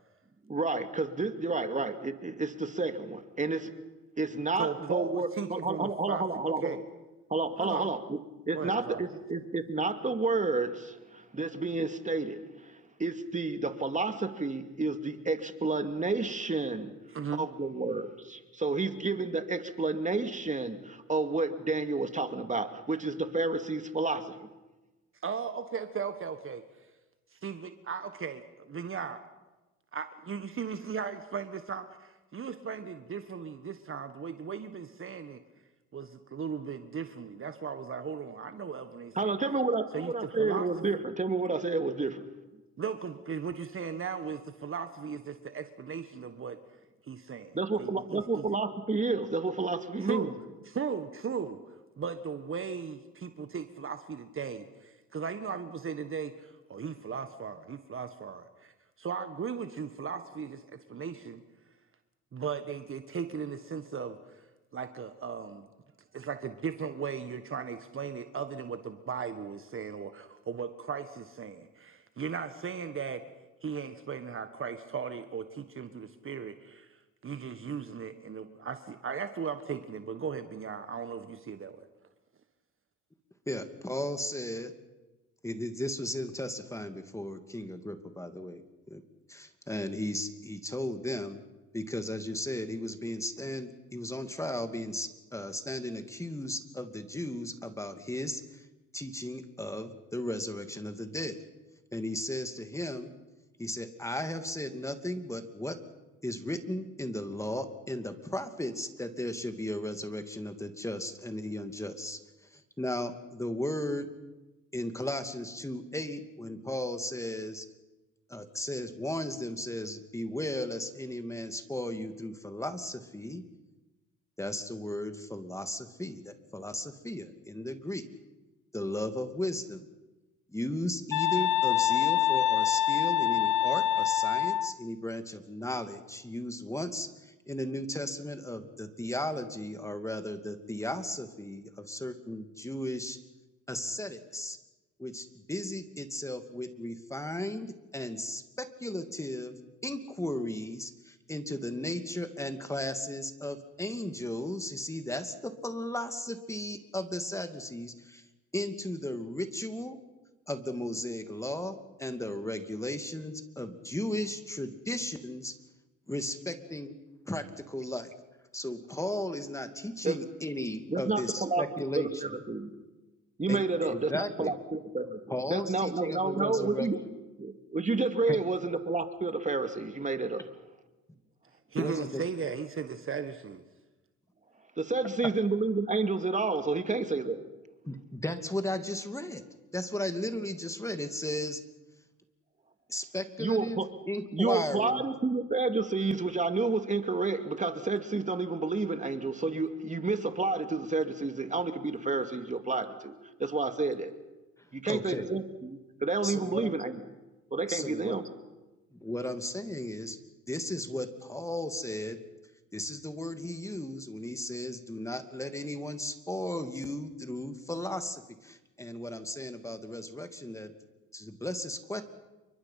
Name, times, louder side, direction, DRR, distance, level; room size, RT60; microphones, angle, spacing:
voice 1, 0.5-3.7 4.2-6.8 7.3-8.2 8.5-16.9 17.4-24.5 39.1-42.2 47.5-50.3 170.0-170.1 170.9-171.6 171.9-172.7 173.4-177.0 177.4-180.5 184.8-187.4 193.4-193.9 194.3-204.1 204.7-207.0 207.5-208.2, right 3 dB, 25° right, 8 dB, 2.5 m, -30 dB
voice 2, 4.6-6.8 7.6-7.9 8.5-9.0 17.1-17.5 25.2-26.6 27.3-29.2 29.9-35.4 35.9-39.3 39.9-40.8 42.8-46.6 47.1-48.5 50.0-50.3 50.6-58.7 59.0-61.4 62.3-64.4 64.7-65.7 66.1-73.2 73.6-76.9 77.2-81.9 181.7-183.6, right 6 dB, 40° right, 10 dB, 1.5 m, -37 dB
voice 3, 83.5-84.7 85.4-88.6 88.9-89.0 89.3-91.4 91.7-98.6 98.9-101.4 101.9-103.1 103.6-105.8 106.2-112.2 112.5-114.1 114.7-117.7 118.3-123.4 124.4-128.0 128.7-129.9 130.5-143.2 143.7-144.6 145.0-149.5 149.8-158.2 158.5-160.0 160.5-165.5 166.1-167.0 167.3-168.1 168.5-172.4 173.5-174.6 175.3-177.2 178.3-178.4 181.8-182.2 187.8-189.4 189.7-191.6 192.9-193.8 194.1-195.0 204.9-205.3 206.2-206.7 207.7-208.1 208.9-210.2 210.5-212.2 212.7-220.7 221.1-222.0, left 1 dB, 10° left, 8 dB, 2.6 m, -36 dB
sound 1, 131.1-134.8, left 11 dB, 70° left, 1.0 m, -26 dB
29.0 x 23.5 x 5.8 m, 1.1 s
supercardioid pair, 70°, 32 cm